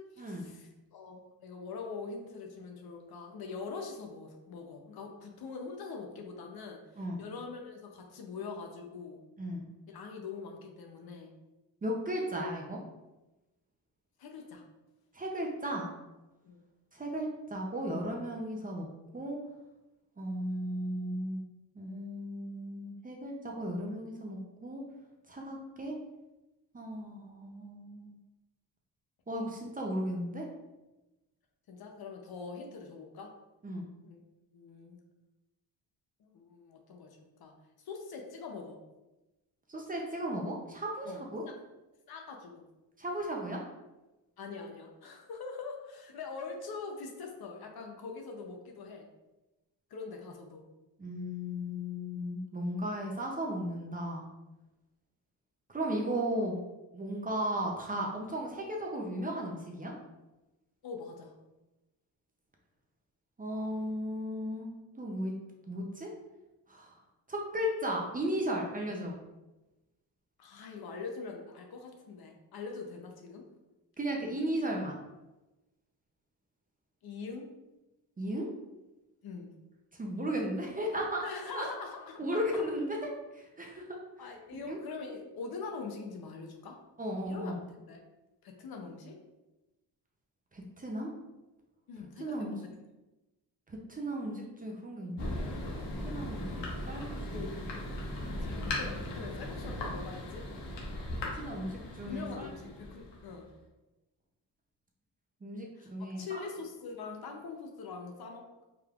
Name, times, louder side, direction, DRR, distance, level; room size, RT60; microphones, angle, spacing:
voice 1, 0.0-9.2 9.9-11.3 14.2-14.6 16.4-16.6 31.7-33.3 34.0-34.2 34.5-35.0 36.2-37.5 37.9-38.8 41.0-41.5 42.1-42.6 44.4-49.1 49.9-50.6 60.8-61.3 70.4-73.4 77.0-77.5 79.2-79.5 81.2-82.2 82.5-82.6 84.2-86.8 87.1-87.5 87.9-88.0 88.4-89.2 91.9-92.9 97.3-97.7 98.2-100.4 102.1-103.5 105.7-108.4, left 4 dB, 60° left, 3 dB, 0.7 m, -43 dB
voice 2, 11.8-12.8 15.1-15.9 16.9-18.9 19.1-19.4 20.2-21.4 21.7-24.8 25.3-26.0 26.7-28.2 29.3-30.5 33.6-33.9 39.7-41.4 43.0-43.6 51.0-54.3 55.7-56.6 56.9-59.9 63.4-64.7 65.0-65.3 65.7-66.1 66.7-66.9 67.3-69.2 74.0-75.0 78.2-78.5 80.0-81.2 81.5-81.7 82.2-83.0 83.3-84.0 84.5-84.8 87.0-87.6 90.5-91.1 92.2-92.6 93.7-95.3 96.0-97.5 101.3-102.5 105.4-106.2, equal, 20° right, 0 dB, 0.5 m, -35 dB
Thunder, 95.2-103.5, left 1 dB, 80° left, 1.1 m, -38 dB
4.8 x 3.3 x 2.4 m, 1.0 s
cardioid pair, 130°, 42 cm